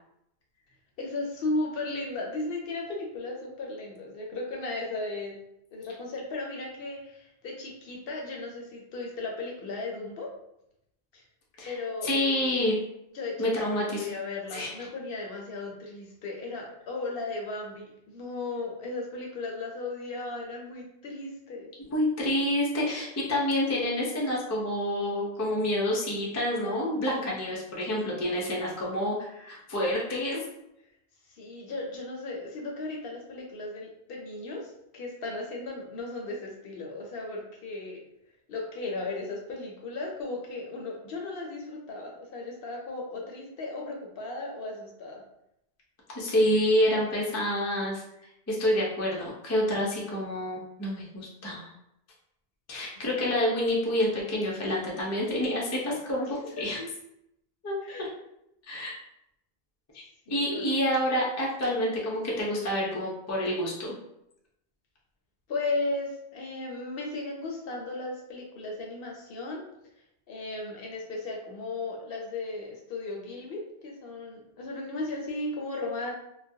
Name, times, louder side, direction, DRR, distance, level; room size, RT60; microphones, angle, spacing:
voice 1, 1.0-5.3 5.7-10.3 11.1-11.3 11.6-12.1 13.1-21.7 31.3-38.0 38.5-45.2 53.0-53.1 56.6-56.7 57.8-58.1 60.3-60.7 65.5-69.6 70.3-76.1, left 2 dB, 65° left, -1 dB, 0.7 m, -36 dB
voice 2, 12.0-12.8 13.4-14.1 14.5-14.7 21.9-30.4 46.2-48.0 48.5-51.6 52.7-56.8 57.6-57.8 58.7-59.0 60.3-63.9, left 1 dB, 25° left, -4 dB, 0.4 m, -28 dB
2.3 x 2.1 x 2.6 m, 0.80 s
omnidirectional pair, 1.1 m